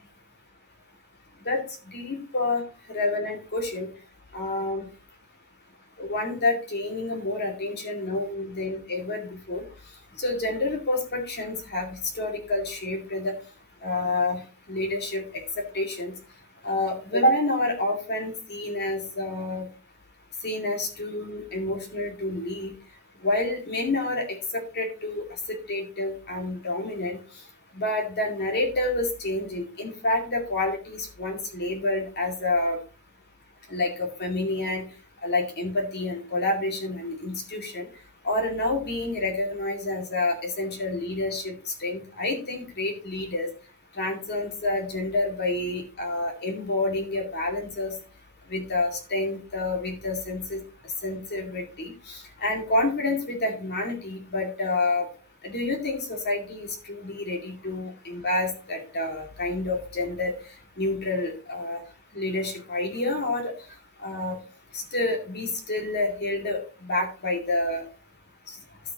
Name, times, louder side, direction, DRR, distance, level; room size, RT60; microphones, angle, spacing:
voice 1, 1.5-2.6 2.9-3.9 4.3-4.9 6.0-9.6 10.2-13.3 13.8-14.4 14.7-15.4 15.7-16.1 16.6-19.6 20.4-22.7 23.2-25.2 25.5-27.2 27.8-32.8 33.7-34.9 35.2-37.9 38.2-41.5 41.8-43.5 44.0-47.9 48.5-50.6 51.0-55.1 55.4-60.3 60.8-61.8 62.1-63.5 64.0-64.4 64.7-66.6 66.9-67.9, left 2 dB, 50° left, 2 dB, 2.4 m, -28 dB
13.0 x 7.5 x 3.0 m, 0.33 s
head